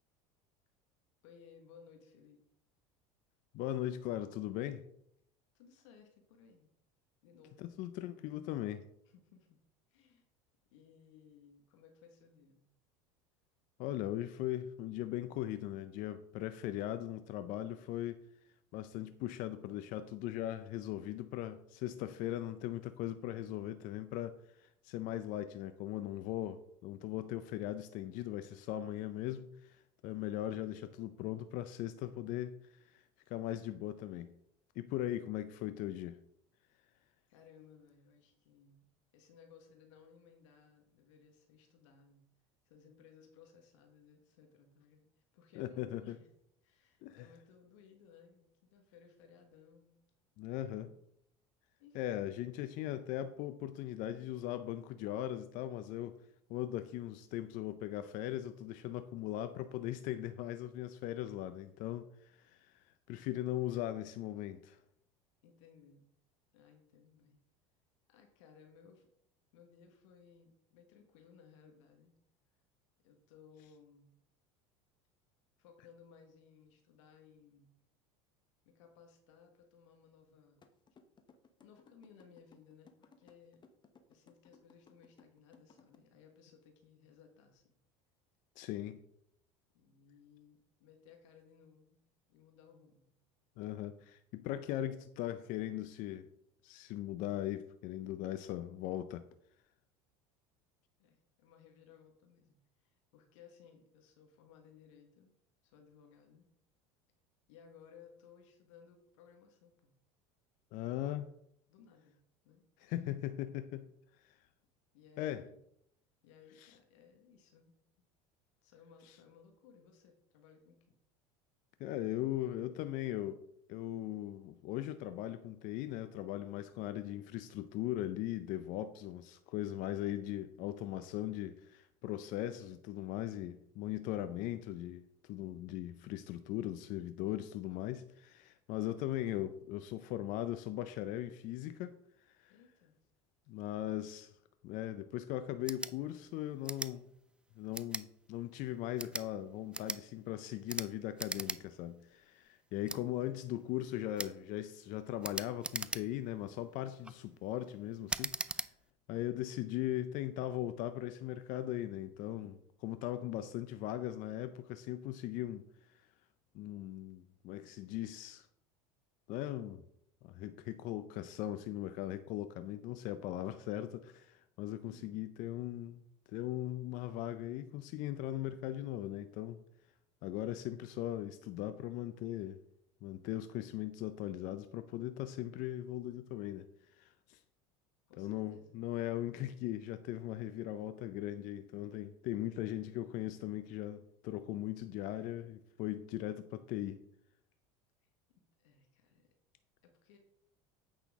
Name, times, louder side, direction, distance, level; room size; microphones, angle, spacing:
voice 1, 1.2-2.4 5.5-6.7 7.2-7.7 9.0-9.6 9.9-10.2 10.7-12.6 37.3-38.8 39.1-42.2 42.6-46.3 46.6-50.0 50.7-51.0 51.8-52.1 65.4-66.1 66.5-67.4 68.1-69.1 69.5-72.1 73.0-74.1 75.6-77.7 78.6-80.6 81.6-83.6 84.1-87.8 89.7-92.0 92.3-93.1 101.0-105.3 105.6-106.5 107.5-109.9 111.7-112.2 112.4-112.7 113.0-113.2 114.9-115.6 116.2-117.7 118.6-120.9 142.5-143.0 174.8-175.2 188.1-188.8 198.0-199.3 199.8-200.2, left 7 dB, 75° left, 1.5 m, -61 dB
voice 2, 3.5-4.8 7.6-8.9 13.8-18.2 18.7-32.6 32.8-34.3 34.8-36.2 45.6-46.1 47.0-47.2 50.4-50.9 51.9-56.2 56.5-64.8 88.6-89.0 93.6-96.3 96.6-99.2 110.7-111.3 112.8-113.9 114.2-114.4 115.2-115.4 121.8-123.4 123.7-142.0 142.3-142.5 143.5-144.4 144.6-147.1 147.6-158.7 159.1-165.6 165.9-166.0 166.5-168.5 169.3-169.8 170.2-176.0 176.3-179.6 180.2-182.6 183.0-186.7 186.9-187.4 188.2-197.0, left 13 dB, 60° left, 0.5 m, -39 dB
sound 1, 80.6-86.0, left 6 dB, 30° left, 1.0 m, -62 dB
sound 2, 145.6-145.9 146.6-146.9 147.7-148.1 148.9-149.3 149.7-150.0 150.7-150.9 151.2-151.6 151.9-152.0 152.9-153.0 154.2-154.3 155.2-156.3 156.8-157.1 158.1-158.7, right 2 dB, 5° right, 0.4 m, -39 dB
8.4 x 5.8 x 3.6 m
hypercardioid pair, 90°, 16 cm